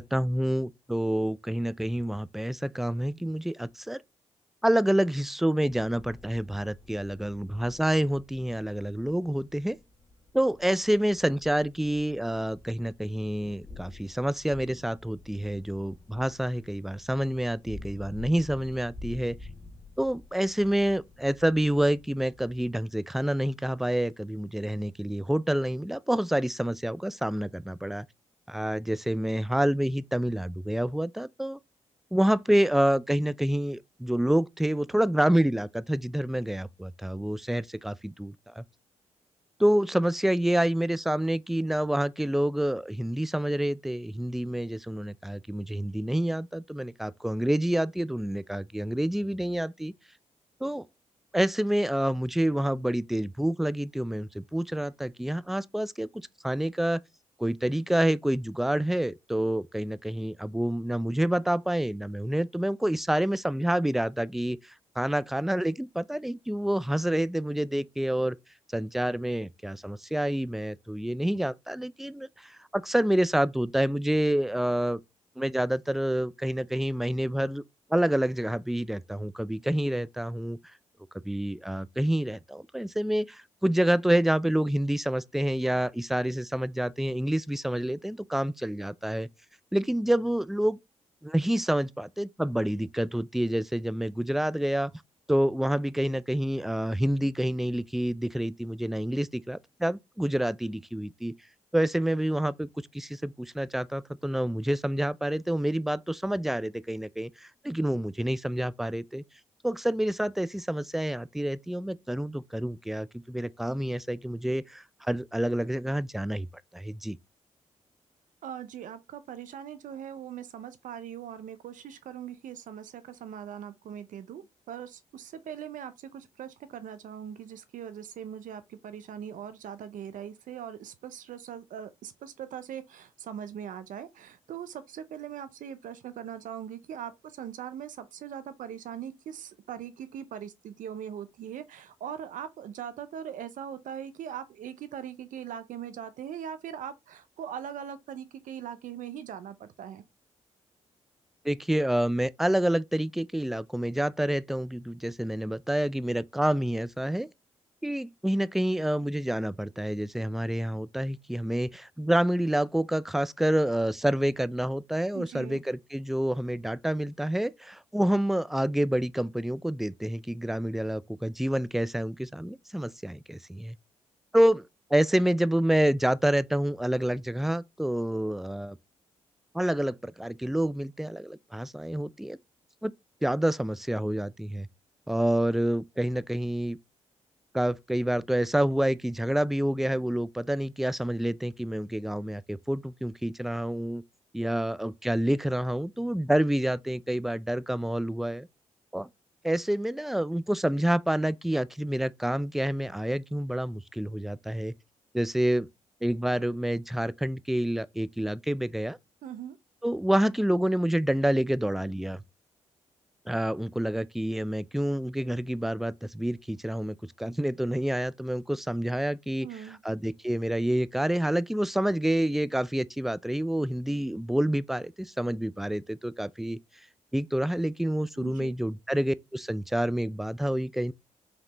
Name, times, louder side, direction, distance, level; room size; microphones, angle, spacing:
voice 1, 0.0-4.0 4.6-9.8 10.3-19.4 20.0-28.1 28.5-31.6 32.1-38.6 39.6-49.9 50.6-50.8 51.3-57.0 57.4-64.6 65.0-68.4 68.7-75.0 75.4-77.6 77.9-80.6 81.3-89.3 89.7-90.8 91.2-94.9 95.3-101.3 101.7-102.7 102.9-109.2 109.6-116.5 116.7-117.2 151.4-157.3 157.8-173.8 174.3-174.6 174.9-178.8 179.5-182.4 182.8-182.9 183.2-184.7 185.1-186.8 187.5-194.0 194.3-198.5 198.9-199.1 199.4-204.7 205.1-205.7 206.0-209.0 209.8-212.2 213.3-219.5 219.8-226.6 227.1-230.9, right 1 dB, ahead, 0.3 m, -28 dB
sound 1, 5.6-22.6, left 2 dB, 30° left, 2.6 m, -49 dB
voice 2, 118.4-150.0 165.1-165.6 209.2-209.6 219.4-219.8 228.2-228.6, right 9 dB, 70° right, 0.5 m, -40 dB
4.9 x 3.2 x 3.0 m
supercardioid pair, 45°, 14 cm